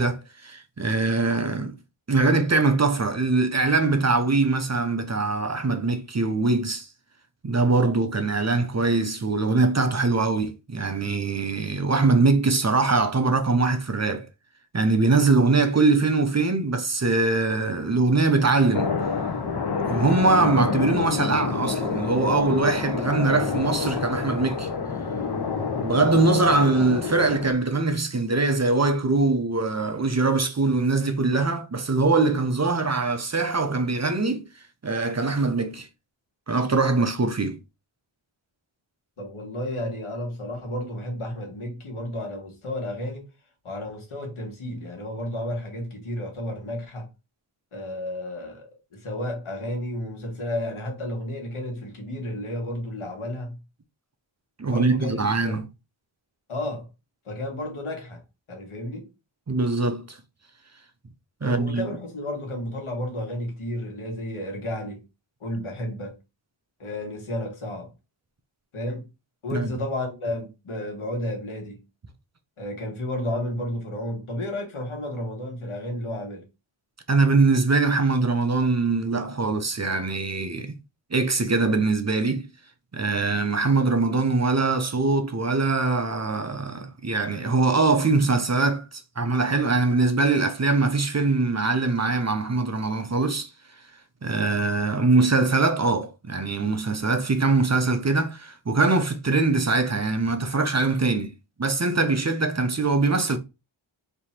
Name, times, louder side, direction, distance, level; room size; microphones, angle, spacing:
voice 1, 0.0-1.8 2.1-6.9 7.4-14.3 14.7-18.9 19.9-24.7 25.8-34.5 34.8-35.9 36.5-37.6 54.6-55.7 59.5-60.2 61.4-61.9 69.5-69.7 77.1-80.8 81.1-82.5 82.9-93.5 94.2-101.3 101.6-103.4, right 3 dB, 35° right, 0.7 m, -22 dB
sound 1, 18.7-27.5, left 5 dB, 55° left, 0.9 m, -28 dB
voice 2, 39.2-43.2 43.6-47.1 47.7-53.6 54.6-55.6 56.5-56.9 57.2-58.2 58.5-59.1 61.4-65.0 65.4-66.1 66.8-67.9 68.7-69.1 69.4-71.8 72.6-76.4, left 1 dB, 80° left, 1.6 m, -32 dB
3.4 x 2.9 x 4.3 m
cardioid pair, 50°, 49 cm